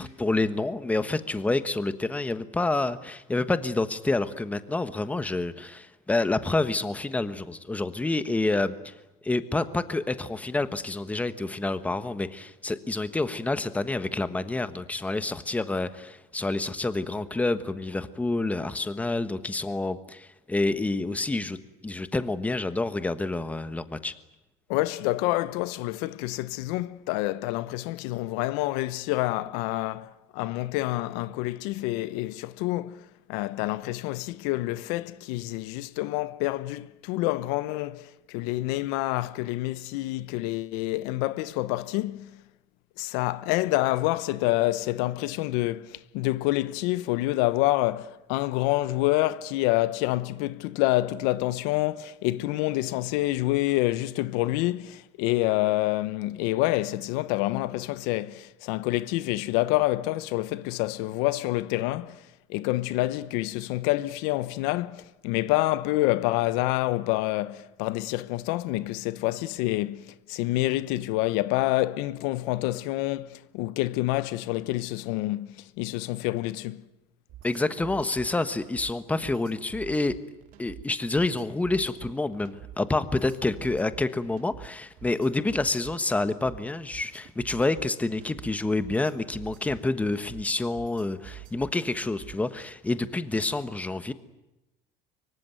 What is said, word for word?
pour les noms, mais en fait, tu voyais que sur le terrain, il n'y avait pas, il y avait pas d'identité, alors que maintenant, vraiment, je, ben, la preuve, ils sont en finale aujourd- aujourd'hui et euh, et pas pas que être en finale parce qu'ils ont déjà été au final auparavant, mais c'est- ils ont été au final cette année avec la manière, donc ils sont allés sortir, euh, ils sont allés sortir des grands clubs comme Liverpool, Arsenal, donc ils sont et, et aussi ils jouent, ils jouent tellement bien, j'adore regarder leur euh, leur match. Ouais, je suis d'accord avec toi sur le fait que cette saison, tu as, l'impression qu'ils ont vraiment réussi à, à- à monter un, un collectif et, et surtout, tu as l'impression aussi que le fait qu'ils aient justement perdu tous leurs grands noms, que les Neymar, que les Messi, que les Mbappé soient partis, ça aide à avoir cette, euh, cette impression de, de collectif au lieu d'avoir euh, un grand joueur qui attire un petit peu toute la, toute l'attention et tout le monde est censé jouer euh, juste pour lui. Et, euh, et ouais, cette saison, tu as vraiment l'impression que c'est, c'est un collectif et je suis d'accord avec toi sur le fait que ça se voit sur le terrain. Et comme tu l'as dit, qu'ils se sont qualifiés en finale, mais pas un peu euh, par hasard ou par, euh, par des circonstances, mais que cette fois-ci, c'est, c'est mérité, tu vois. Il n'y a pas une confrontation ou quelques matchs sur lesquels ils se sont, ils se sont fait rouler dessus. Exactement, c'est ça, c'est, ils sont pas fait rouler dessus et, et je te dirais ils ont roulé sur tout le monde même, à part peut-être quelques, à quelques moments, mais au début de la saison ça allait pas bien, je- mais tu voyais que c'était une équipe qui jouait bien mais qui manquait un peu de finition, euh, il manquait quelque chose, tu vois, et depuis décembre, janvier,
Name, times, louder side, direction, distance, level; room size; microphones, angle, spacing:
voice 1, 0.0-8.9 9.2-21.6 21.8-24.1 77.4-80.1 80.6-94.1, left 2 dB, 10° left, 1.3 m, -28 dB
voice 2, 24.7-33.0 33.3-42.3 43.0-62.2 62.5-76.8, left 18 dB, 85° left, 1.0 m, -27 dB
sound 1, 77.3-92.5, right 13 dB, 55° right, 2.3 m, -47 dB
24.5 x 23.5 x 9.2 m
cardioid pair, 145°, 17 cm